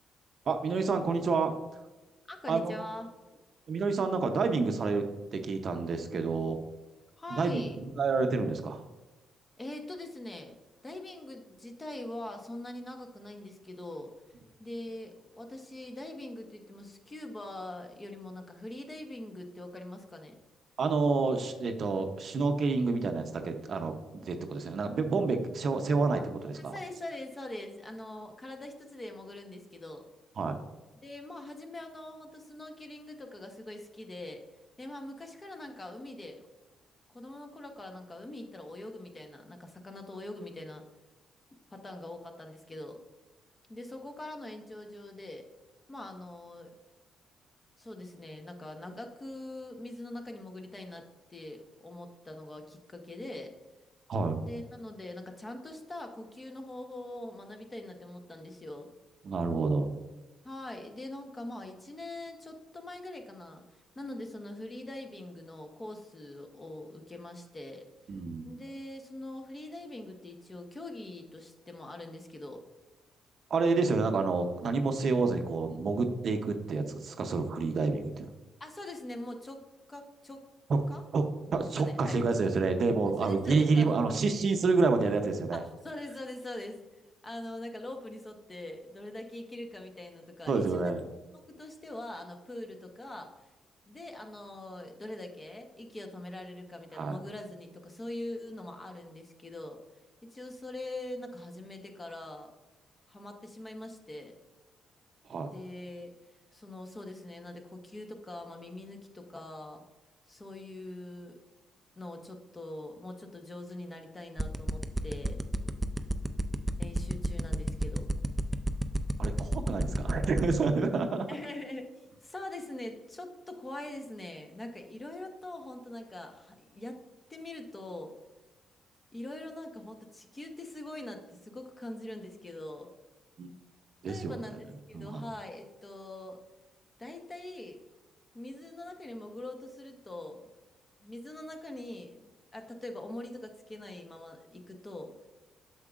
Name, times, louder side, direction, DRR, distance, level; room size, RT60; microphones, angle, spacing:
voice 1, 0.5-1.5 2.5-2.9 3.7-5.1 5.3-6.6 7.4-8.8 20.8-26.7 30.4-30.6 54.1-54.4 59.2-59.9 68.1-68.4 73.5-78.3 81.1-81.2 81.5-85.6 90.5-91.0 96.9-97.2 105.3-105.5 119.2-121.3 133.4-133.5 134.0-134.4 134.9-135.2, right 4 dB, 55° right, 6 dB, 0.7 m, -29 dB
voice 2, 2.3-3.1 7.2-7.8 9.6-10.5 10.8-14.1 14.6-20.3 26.7-30.0 31.0-34.4 34.8-36.5 37.1-40.8 41.7-43.0 43.7-45.4 45.9-46.7 47.8-53.5 54.4-58.9 60.4-67.8 68.4-72.6 78.6-79.6 79.9-80.4 80.9-81.0 81.5-82.2 83.2-84.2 85.5-86.8 87.2-90.9 91.3-93.3 93.9-99.8 100.3-102.5 103.1-104.3 105.5-106.1 106.5-109.8 110.3-111.3 112.0-115.4 116.7-118.1 121.3-121.9 122.2-127.0 127.3-128.1 129.1-132.9 134.1-136.4 137.0-137.8 138.3-140.4 141.0-145.1, left 1 dB, 25° left, 4 dB, 1.0 m, -43 dB
sound 1, 114.4-120.5, right 1 dB, 10° right, 0.4 m, -28 dB
8.3 x 6.2 x 2.5 m, 1.1 s
cardioid pair, 90°, 0 cm